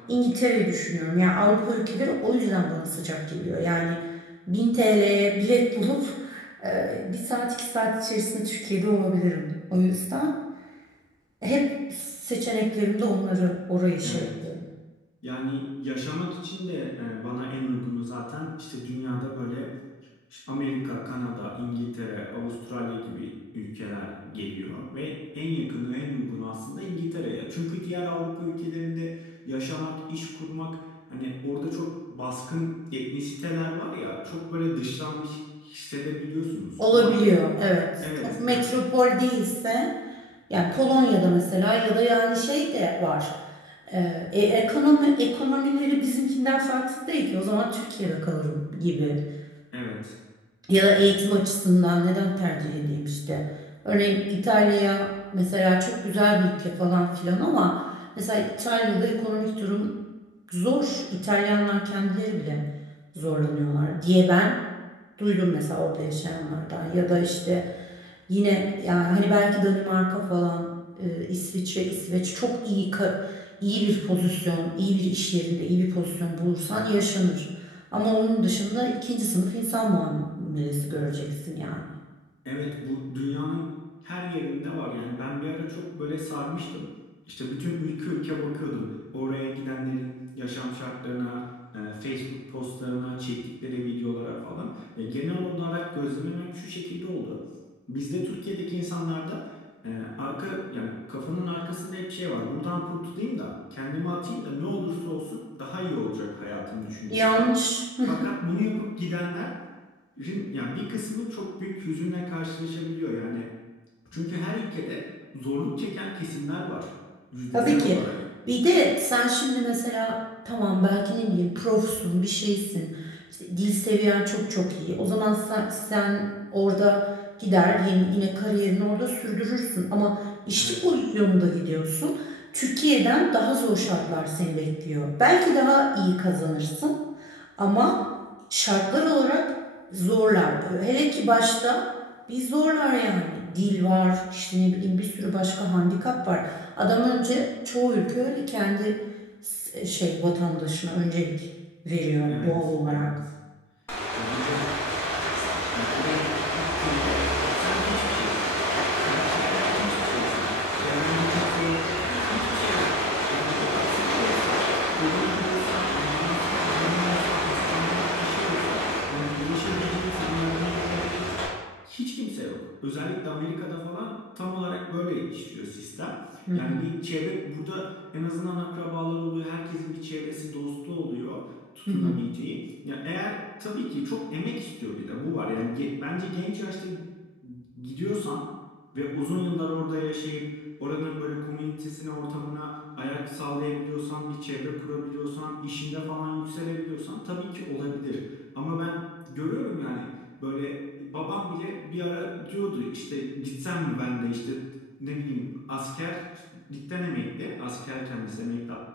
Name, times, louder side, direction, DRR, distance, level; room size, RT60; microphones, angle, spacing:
voice 1, 0.1-4.2 4.5-10.4 11.4-14.7 36.8-37.9 38.2-40.2 40.5-43.3 43.6-49.2 50.7-53.5 53.8-59.9 60.5-62.7 63.1-64.5 65.2-70.7 71.0-82.0 107.1-108.3 117.5-118.0 118.5-138.1 138.5-139.5 139.9-141.9 142.3-149.1 149.7-151.5 151.8-153.2 176.5-176.9 181.9-182.2, equal, 20° right, -2 dB, 0.6 m, -24 dB
voice 2, 15.2-19.7 20.3-30.8 31.1-37.1 38.0-38.7 49.7-50.1 51.0-51.1 82.4-83.7 84.0-86.9 87.4-91.4 91.7-97.4 97.9-99.5 99.8-107.5 108.1-109.5 110.2-113.5 114.1-116.9 117.3-118.1 130.6-130.8 152.3-152.5 152.9-153.1 154.2-154.7 155.3-155.4 155.7-157.2 157.5-158.4 159.0-160.5 160.8-161.9 162.3-162.9 163.3-164.6 164.9-171.3 171.8-181.4 181.7-187.0 187.4-188.4 188.9-190.5 190.8-200.1 200.4-204.6 205.0-206.2 206.7-208.8, left 2 dB, 85° left, -4 dB, 1.2 m, -32 dB
Rain, 153.9-171.5, equal, 10° left, 1.2 m, -27 dB
4.7 x 3.8 x 2.5 m, 1.2 s
head